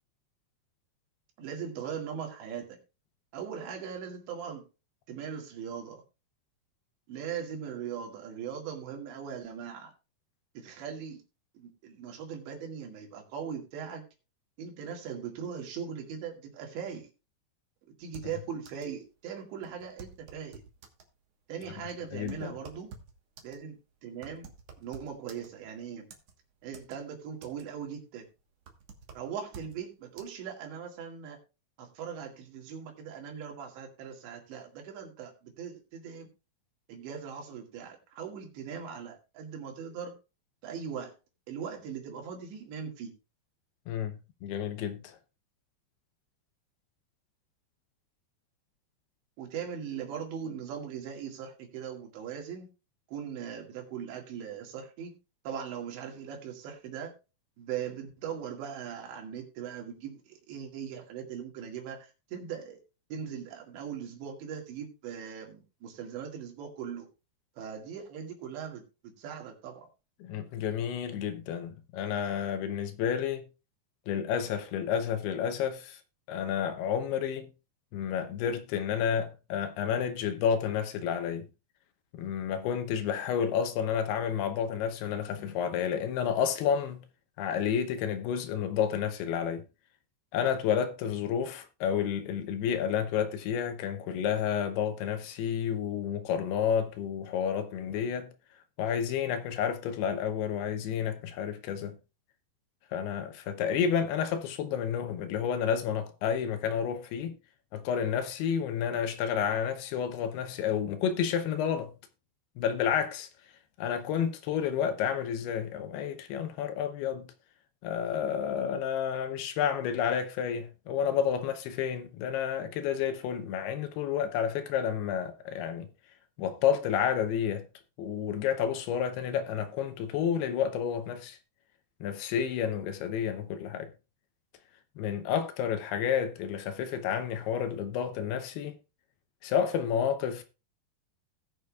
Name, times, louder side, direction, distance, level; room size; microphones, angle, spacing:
voice 1, 1.4-2.8 3.3-4.6 5.1-6.0 7.1-9.9 10.6-11.2 11.6-14.0 14.6-17.1 18.0-20.6 21.5-22.9 23.4-24.5 24.8-26.1 26.6-28.2 29.2-31.4 31.8-36.3 36.9-40.1 40.6-41.1 41.5-43.1 49.4-52.7 53.1-55.2 55.5-57.1 57.6-62.8 63.1-67.1 67.6-69.9, right 7 dB, 90° right, 4.3 m, -40 dB
sound 1, 18.0-19.0 19.2-19.3 19.6-21.1 21.7-25.7 26.1-27.0 27.2-27.8 28.2-29.8 30.2-30.3, right 5 dB, 65° right, 1.5 m, -50 dB
voice 2, 22.1-22.5 43.9-45.2 70.2-73.4 74.1-76.0 76.3-77.5 77.9-81.5 82.1-87.0 87.4-89.6 90.3-98.3 98.8-102.0 102.9-107.4 107.7-111.9 112.6-113.3 113.8-117.3 117.8-125.9 126.4-127.7 128.0-131.4 132.0-133.9 135.0-138.8 139.4-140.4, left 8 dB, 75° left, 2.6 m, -30 dB
19.5 x 6.7 x 2.3 m
omnidirectional pair, 4.9 m